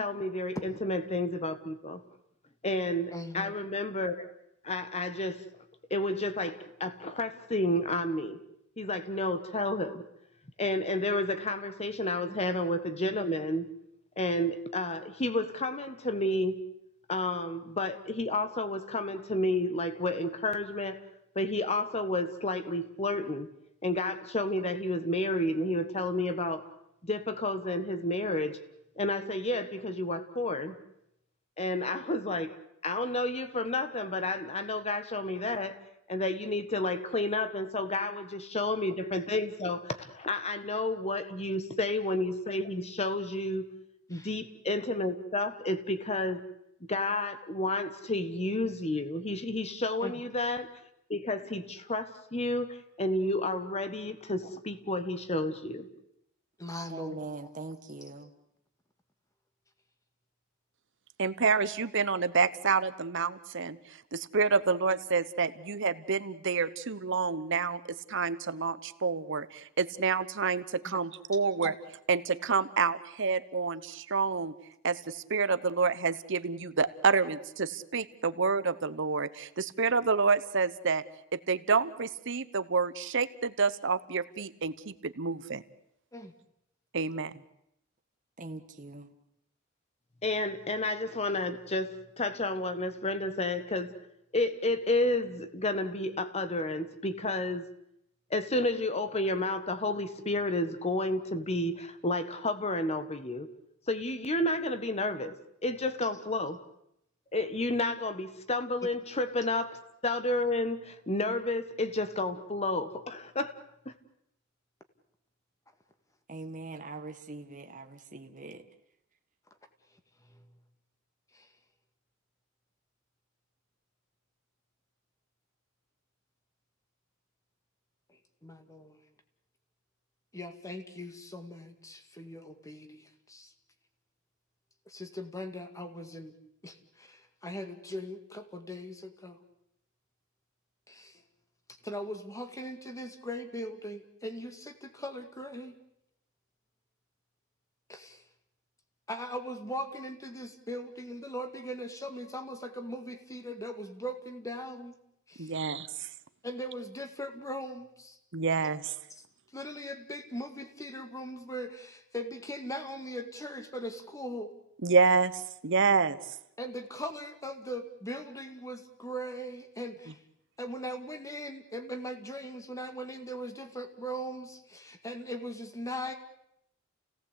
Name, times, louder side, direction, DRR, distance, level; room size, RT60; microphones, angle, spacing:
voice 1, 0.0-2.0 2.6-4.3 4.6-5.4 5.9-8.4 8.8-10.0 10.6-13.7 14.2-16.6 17.1-21.0 21.3-23.5 23.8-26.7 27.0-28.6 29.0-30.7 31.6-32.6 32.8-35.8 36.1-43.7 44.1-46.4 46.9-50.7 51.1-55.9 90.2-93.9 94.3-97.7 98.3-103.5 103.9-105.3 105.6-106.6 107.3-113.6 113.8-113.9, left 2 dB, 30° left, 11 dB, 1.6 m, -31 dB
voice 2, 3.1-3.5 44.1-44.3 50.0-50.1 56.6-57.2 70.8-70.9 71.6-71.7 86.1-86.3 120.2-120.5 121.3-121.5 128.4-129.0 130.3-133.5 134.9-136.3 136.6-139.4 140.9-141.2 141.8-145.8 147.9-148.2 149.1-154.9 155.3-155.6 156.4-158.2 159.1-159.2 159.5-164.5 166.6-170.2 170.6-176.1, equal, 15° left, 7 dB, 2.0 m, -40 dB
voice 3, 56.9-58.3 88.4-89.1 116.3-118.6, right 3 dB, 40° right, 5 dB, 1.6 m, -42 dB
voice 4, 61.2-63.8 64.1-67.8 68.1-71.7 72.1-74.5 74.8-81.0 81.3-85.6 86.9-87.3 155.4-155.9 158.3-158.9 164.8-166.2, right 5 dB, 65° right, 14 dB, 1.1 m, -28 dB
29.0 x 17.5 x 8.3 m, 0.79 s
head